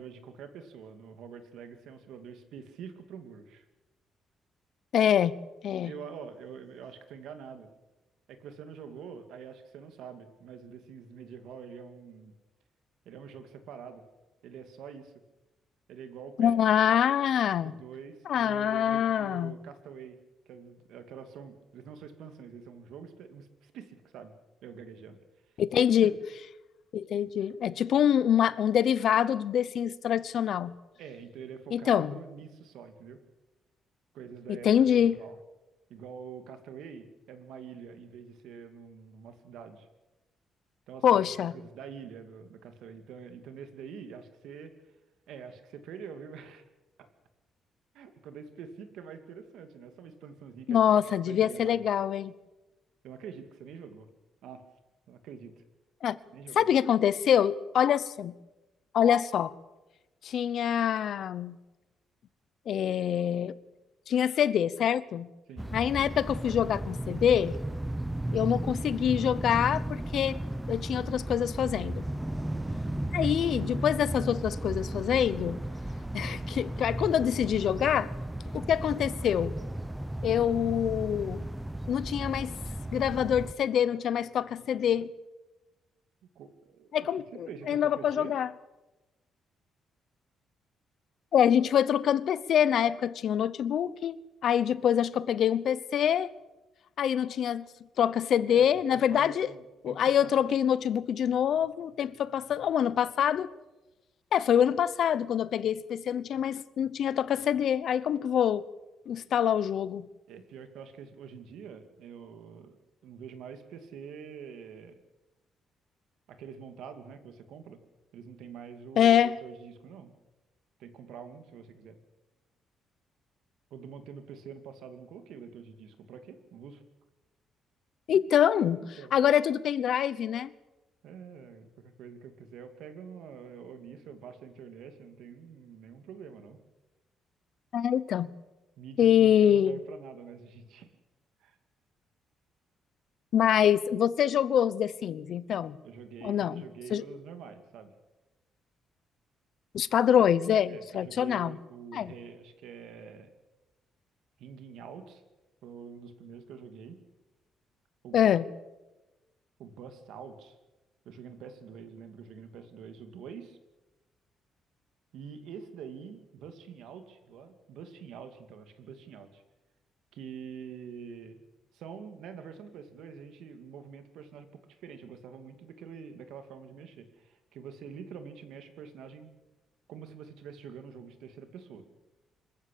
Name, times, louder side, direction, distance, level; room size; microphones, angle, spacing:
voice 1, 0.0-3.7 5.8-7.7 8.3-12.3 13.0-14.0 14.4-15.2 15.9-16.5 17.6-20.2 20.5-24.3 24.6-25.2 26.0-26.1 31.0-33.2 34.1-35.4 35.9-39.9 40.9-44.7 45.3-46.6 47.0-47.1 47.9-51.8 53.0-54.1 54.4-54.7 55.1-55.6 56.3-56.7 65.5-65.7 86.3-88.4 98.5-100.5 110.3-112.8 113.0-115.0 116.3-117.8 118.1-120.1 120.8-122.0 123.7-126.8 128.6-129.1 131.0-136.6 138.8-140.9 141.4-141.6 145.8-147.9 150.7-153.3 154.4-155.2 155.6-157.0 158.0-158.4 159.6-160.6 161.1-163.6 165.1-169.4 170.1-171.4 171.7-179.3 179.9-181.9, right 7 dB, 90° right, 2.5 m, -46 dB
voice 2, 4.9-5.3 5.6-5.9 16.4-17.7 18.3-19.5 25.6-26.1 26.9-30.7 31.7-32.1 34.5-35.2 41.0-41.5 50.7-52.3 56.0-56.2 56.6-58.3 58.9-59.5 60.2-61.6 62.7-63.5 64.1-65.3 65.7-67.6 68.3-70.4 70.7-72.0 73.1-75.6 76.1-78.1 78.5-79.5 80.2-81.4 81.9-82.6 82.9-85.1 86.9-88.5 91.3-94.2 94.4-96.3 97.0-97.7 98.0-99.5 99.8-103.5 104.3-108.6 109.1-110.1 119.0-119.4 128.1-128.8 129.1-130.5 137.7-138.3 139.0-139.8 143.3-145.8 146.2-146.6 146.9-147.0 149.7-151.6 151.9-152.1 158.1-158.5, left 9 dB, 55° left, 0.9 m, -25 dB
sound 1, 65.6-83.5, right 1 dB, 5° right, 0.7 m, -35 dB
26.0 x 14.5 x 8.6 m
cardioid pair, 160°, 0 cm